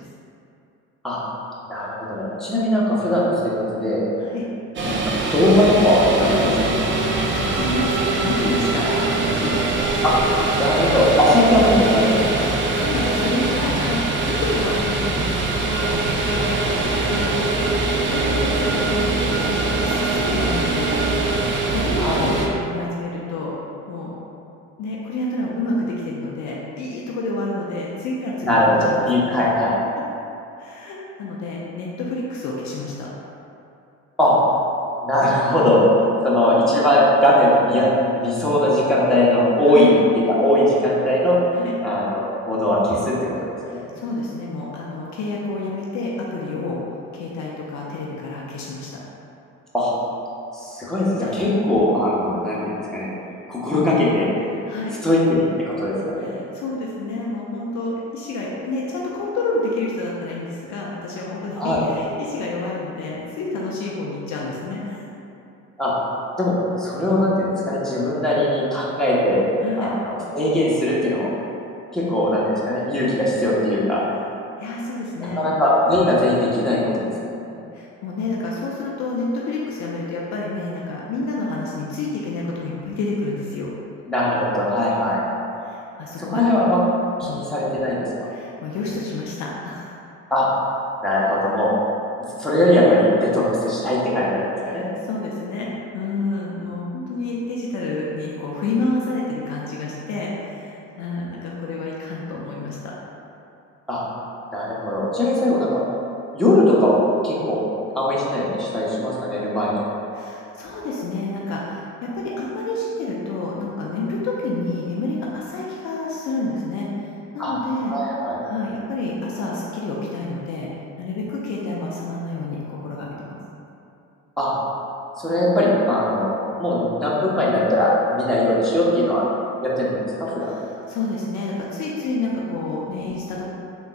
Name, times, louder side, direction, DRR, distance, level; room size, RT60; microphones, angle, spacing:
voice 1, 1.7-3.4 3.7-4.1 4.8-5.0 5.3-6.5 8.8-8.9 10.0-10.1 10.6-12.3 12.9-13.0 22.0-22.3 28.4-29.8 34.2-34.3 35.0-35.8 36.2-39.9 40.3-41.4 41.8-43.9 49.7-49.9 50.6-53.1 53.5-54.3 55.0-56.3 61.5-61.8 65.8-65.9 66.4-69.5 69.8-71.3 71.9-74.0 75.4-77.1 77.5-77.6 84.1-85.2 86.2-86.8 87.2-88.3 90.3-90.5 91.0-91.7 92.4-94.8 103.9-104.0 104.5-105.8 106.3-107.6 108.0-109.7 117.4-117.5 117.9-118.4 124.4-124.5 125.2-126.3 126.6-129.2 129.6-130.0 130.4-130.5, left 1 dB, ahead, -8 dB, 0.9 m, -19 dB
sound 1, 4.8-22.5, right 2 dB, 35° right, 0.5 m, -22 dB
voice 2, 6.9-9.5 12.2-17.4 18.1-23.5 23.9-24.1 24.8-29.1 30.6-33.1 39.6-39.9 41.5-41.7 43.7-46.8 47.1-48.9 51.2-51.3 54.7-55.1 56.2-65.0 68.0-68.1 69.6-69.9 74.6-75.4 77.7-83.7 85.2-85.4 85.6-86.4 87.2-87.4 88.3-89.9 94.6-95.7 95.9-102.8 110.1-117.9 118.4-120.7 121.0-123.4 130.5-133.5, left 2 dB, 55° left, -4 dB, 0.6 m, -29 dB
3.5 x 3.0 x 2.3 m, 2.7 s
hypercardioid pair, 65°, 35 cm